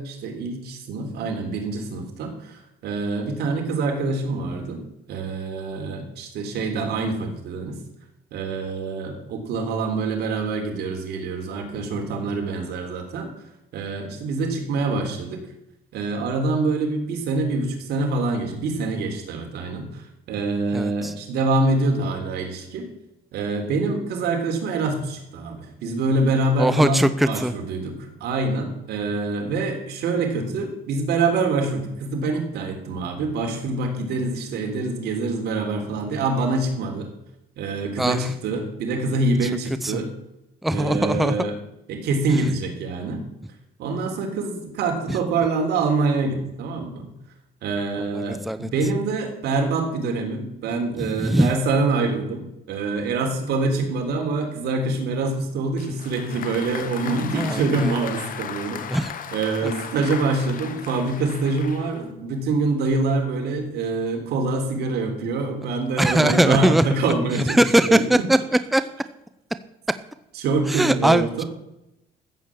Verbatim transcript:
İşte ilk sınıf, aynen birinci sınıfta. Ee, bir tane kız arkadaşım vardı. Ee, işte şeyden aynı fakültedeniz. Ee, okula falan böyle beraber gidiyoruz, geliyoruz. Arkadaş ortamları benzer zaten. Ee, işte biz de çıkmaya başladık. Ee, aradan böyle bir, bir sene, bir buçuk sene falan geçti. Bir sene geçti, evet, aynen. Ee, Evet. işte devam ediyordu hala ilişki. Ee, benim kız arkadaşıma Erasmus çıktı abi. Biz böyle beraber Oha çok falan kötü. başvurduyduk. Aynen. Ee, ve şöyle kötü. Biz beraber başvurduk. Kızı ben ikna ettim abi. Başvur bak, gideriz işte, ederiz, gezeriz beraber falan diye. Aa, bana çıkmadı. Ee, kıza Ah çıktı. Bir de kıza hibe çok kötü. çıktı. Ee, ya kesin gidecek yani. Ondan sonra kız kalktı, toparlandı, Almanya'ya gitti, tamam mı? Allah Ee, rezalet. benim de berbat bir dönemim. Ben e, dershaneden ayrıldım. Ee, Erasmus bana çıkmadı ama kız arkadaşım Erasmus'ta olduğu için sürekli böyle onun gittiği Ay şeyden be. maruz kalıyorum. Ee, staja başladım. Fabrika stajım var. Bütün gün dayılar böyle e, kola, sigara yapıyor. Ben de öyle rahatta kalmaya çalışıyorum. Çok kötü bir Abi ortam.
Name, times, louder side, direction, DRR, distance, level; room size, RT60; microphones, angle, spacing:
voice 1, 0.0-4.8 5.1-7.8 8.3-13.3 13.7-15.4 15.9-22.9 23.3-37.1 37.6-40.1 40.7-41.6 41.9-43.2 43.8-47.1 47.6-59.0 59.3-68.3 70.3-71.5, right 3 dB, 75° right, 3 dB, 3.5 m, -25 dB
voice 2, 20.7-21.1 26.6-27.5 38.0-38.3 39.4-39.5 39.8-40.0 40.6-41.4 45.1-45.2 48.1-48.7 51.0-51.5 57.3-58.0 58.9-59.1 59.6-59.7 66.0-66.9 67.5-68.4 68.7-68.8 69.9-70.0 70.7-71.4, right 1 dB, ahead, 12 dB, 0.6 m, -20 dB
Applause, 55.8-62.1, left 8 dB, 55° left, 1.6 m, -36 dB
14.0 x 8.2 x 7.3 m, 0.88 s
cardioid pair, 110°, 17 cm